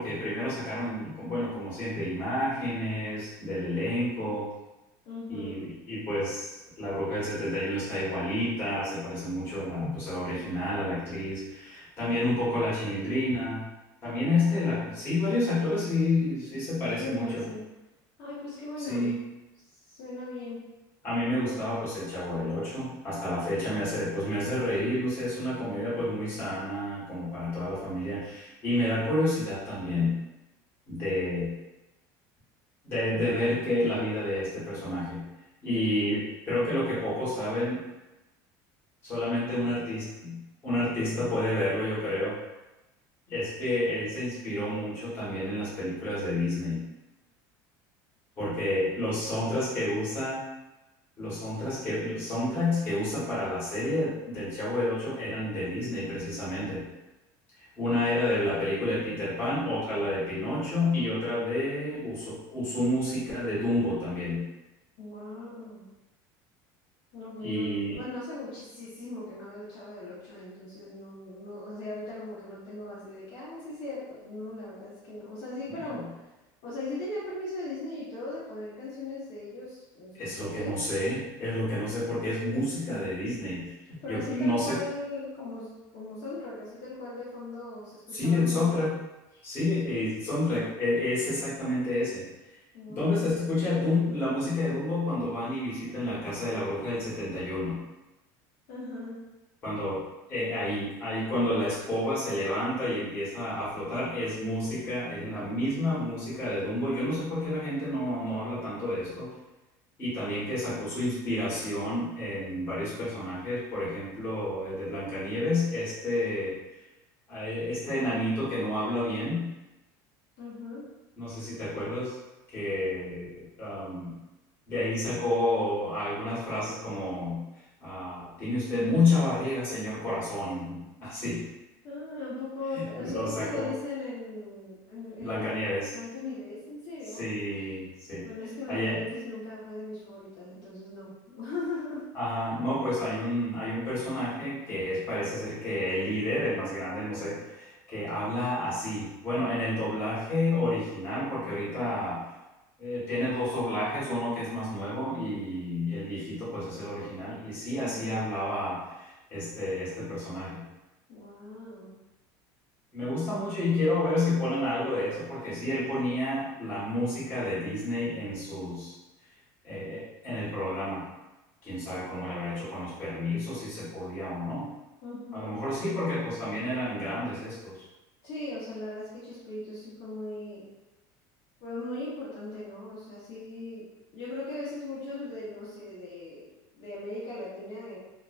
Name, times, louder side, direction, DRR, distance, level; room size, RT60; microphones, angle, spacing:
voice 1, 0.0-4.5 5.3-13.6 14.0-17.5 18.8-19.1 21.0-30.1 30.9-31.5 32.8-35.2 35.6-37.8 39.0-40.4 40.6-42.4 43.3-46.8 48.4-50.4 51.2-56.8 57.6-64.4 67.4-68.0 75.7-76.0 80.2-84.8 88.1-89.0 89.4-92.2 92.9-97.8 99.6-100.0 100.3-109.3 110.0-116.6 117.3-119.5 121.2-122.1 122.5-124.2 124.7-127.4 127.8-131.4 132.7-133.7 135.2-135.9 137.1-138.3 138.7-139.0 142.1-152.2 152.8-160.6 162.9-168.9 169.6-171.0 171.6-174.7 175.3-177.8, left 1 dB, 25° left, -10 dB, 1.1 m, -30 dB
voice 2, 5.1-5.6 16.9-17.6 18.2-19.1 19.7-20.6 35.6-36.1 48.5-49.2 65.0-65.8 67.1-76.1 76.6-80.8 84.0-88.8 89.3-89.4 92.7-93.3 98.7-99.2 110.6-110.9 120.4-120.9 131.8-137.6 138.2-142.4 157.8-158.2 161.1-162.0 175.0-175.6 178.2-180.7 181.6-183.9 184.1-188.0, left 2 dB, 50° left, -10 dB, 0.7 m, -39 dB
2.4 x 2.1 x 2.4 m, 1.0 s
cardioid pair, 175°, 9 cm